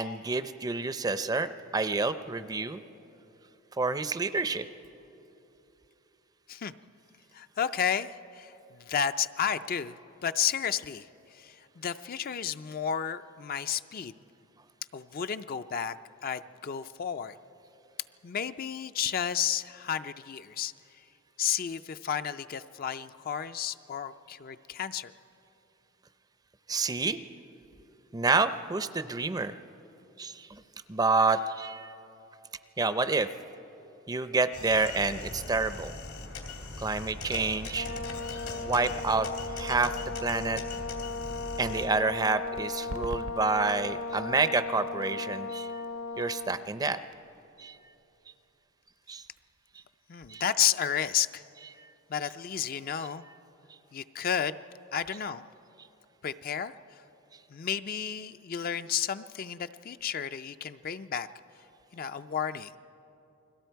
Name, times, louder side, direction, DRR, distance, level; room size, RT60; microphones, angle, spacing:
voice 1, 0.0-2.8 3.8-4.7 26.7-27.2 28.1-29.5 30.2-30.6 30.9-31.9 32.8-33.3 34.1-35.9 36.8-38.0 38.6-39.9 40.2-40.6 41.6-45.8 46.2-47.0 47.6-47.8 49.1-49.2 50.3-50.4, right 3 dB, 20° right, 12 dB, 0.5 m, -28 dB
voice 2, 7.3-8.5 8.9-10.0 10.2-11.1 11.4-14.1 14.9-15.9 16.2-17.4 18.2-20.7 21.4-25.1 50.1-51.4 52.1-53.2 53.9-54.6 54.9-55.4 56.2-56.7 57.5-61.3 61.9-62.7, left 8 dB, 45° left, 11 dB, 0.4 m, -32 dB
sound 1, 34.5-41.9, left 3 dB, 85° left, 2.9 m, -40 dB
Brass instrument, 37.7-46.6, left 3 dB, 65° left, 1.1 m, -37 dB
sound 2, 42.4-49.8, right 1 dB, 70° right, 0.8 m, -48 dB
29.0 x 21.5 x 4.6 m, 3.0 s
head